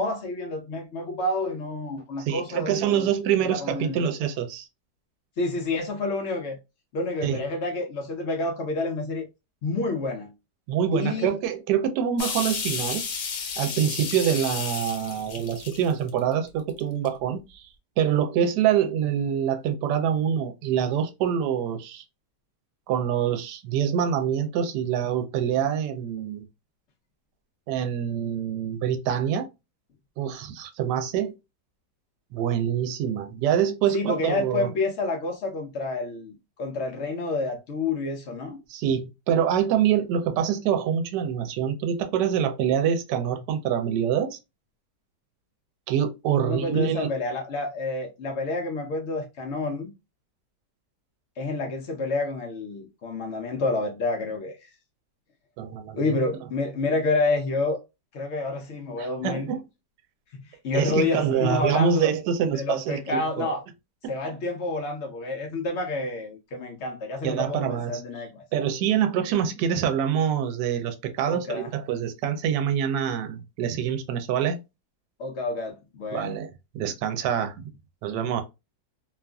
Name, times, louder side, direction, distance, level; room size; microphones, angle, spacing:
voice 1, 0.0-4.1 5.4-6.6 6.9-9.3 9.6-10.3 10.9-11.3 33.9-38.6 46.4-49.9 51.4-54.6 56.0-57.8 58.1-59.5 60.3-62.1 62.5-63.6 64.1-68.4 71.3-71.7 75.2-76.4, left 2 dB, 85° left, 0.6 m, -29 dB
voice 2, 2.2-4.7 7.2-7.4 10.7-13.0 13.6-17.7 18.0-22.0 22.9-26.4 27.7-29.5 30.2-31.3 32.3-34.7 38.7-44.4 45.9-47.1 55.6-56.1 59.0-59.6 60.7-63.5 64.2-64.4 67.2-68.0 68.5-74.6 76.1-77.6 78.0-78.4, right 8 dB, 75° right, 1.1 m, -25 dB
sound 1, 12.2-16.3 16.8-17.1, left 5 dB, 65° left, 0.9 m, -32 dB
2.9 x 2.4 x 2.2 m
omnidirectional pair, 1.9 m